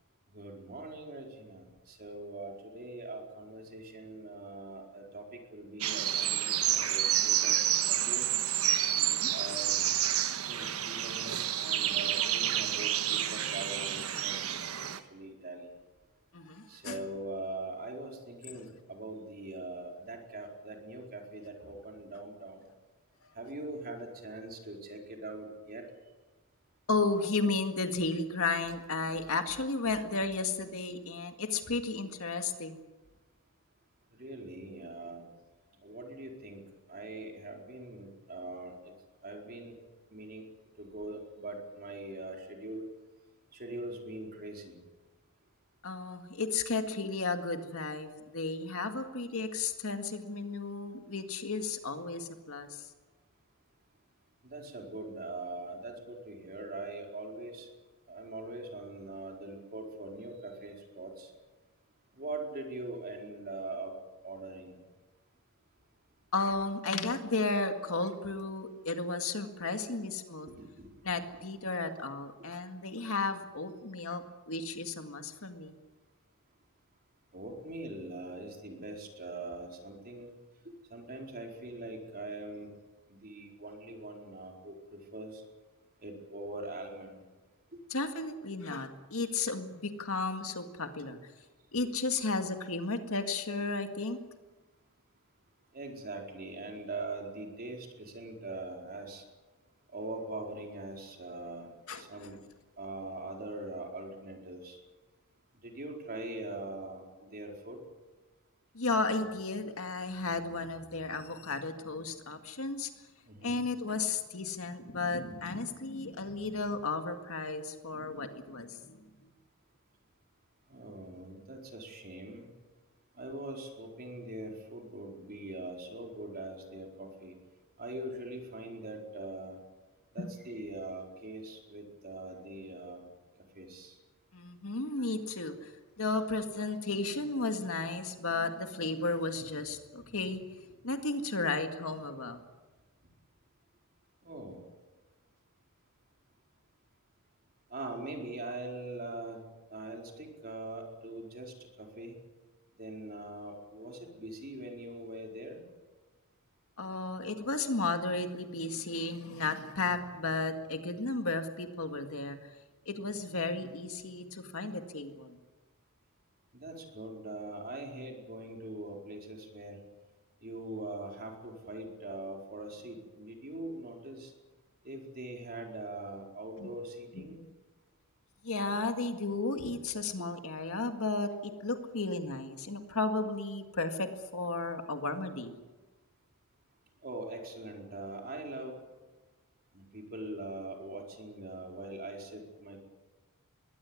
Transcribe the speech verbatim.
Good morning, Regina. So uh, today our conversation uh, uh, topic will be a conversation about future abuse, uh, experiences, and uh, thinking about future that our listeners can actually tell. So uh, I was thinking about the uh, that ca- that new cafe that opened downtown. Have you had a chance to check it out yet? Oh, you mean the daily grind? I actually went there yesterday and it's pretty interesting. Really, uh, what did you think? I have been, uh, ex- I've been meaning to go, but my uh, schedule schedule's been crazy. Oh, it's got really a good vibe. They have a pretty extensive menu, which is always a plus. That's a good. Uh, that's good to hear. I always, I'm always on uh, the lookout for new cafe spots. What did you end uh, up ordering? Um, I got their cold brew. It was surprisingly smooth, not bitter at all, and they have oat milk, which is a must for me. Oatmeal uh, is the best. Uh, something. Sometimes I feel like I am the only one uh, who prefers it over almond. Definitely not. It's become so popular. It just has a creamer texture, I think. Exactly, and uh, the taste isn't uh, as overpowering as uh, some uh, other uh, alternatives. Did you try uh, their food? Yeah, I did. I had one of their avocado toast options and it Mm-hmm. was decent, but honestly, a little overpriced for what it was. Oh, that's a shame. I was hoping their food would be uh, so good as their coffee. I usually find that uh, that's the uh, case with uh, the uh, cafes. Hmm, me too. The presentation was nice, but the flavor was just okay. Nothing to write home about. Oh, ah, maybe I'll uh, I'll stick uh, to just cafe. Then, uh, was it busy when you were there? Uh, it was moderately busy, not packed, but a good number of people were there. It was very easy to find a table. That's good. Uh, I hate going to uh, places where you uh, have to fight uh, for a seat. Did you notice if they had uh, outdoor seating? Yeah, they do. It's a small area, but it looked really nice. You know, probably perfect for a warmer day. Oh, excellent. Uh, I love people uh, watching uh, while I sip my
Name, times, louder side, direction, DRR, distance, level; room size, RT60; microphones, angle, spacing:
voice 1, 0.3-7.6 7.9-8.4 9.3-10.0 10.5-15.7 16.7-22.6 23.3-25.8 34.1-35.3 35.8-36.6 36.9-38.9 39.2-39.8 40.1-40.4 40.8-42.9 43.5-44.8 54.4-57.7 58.1-61.3 62.1-63.9 64.2-64.8 70.4-71.2 77.3-80.3 80.6-82.7 83.1-85.4 86.0-87.2 87.7-87.8 95.7-99.2 99.9-102.4 102.8-104.8 105.6-107.8 113.2-113.6 120.7-122.5 123.1-127.3 127.8-129.6 130.1-133.1 133.5-134.0 144.2-144.6 147.7-149.4 149.7-152.2 152.8-155.6 166.5-169.8 170.4-174.3 174.8-177.4 179.6-179.7 180.2-180.3 187.0-188.7 189.7-192.8, right 2 dB, 45° right, 2 dB, 4.5 m, -42 dB
sound 1, 5.8-15.0, right 11 dB, 70° right, 1.4 m, -29 dB
voice 2, 9.0-9.3 16.3-17.0 26.9-32.8 45.8-52.7 66.3-70.5 71.0-75.7 87.9-91.2 91.7-94.2 101.9-102.1 108.7-112.9 113.4-119.0 130.2-130.3 134.3-135.7 136.0-140.5 140.8-142.4 156.8-162.4 162.9-165.4 176.6-176.7 178.4-185.6, left 3 dB, 70° left, 7 dB, 2.0 m, -34 dB
22.0 x 16.5 x 9.8 m, 1.2 s
head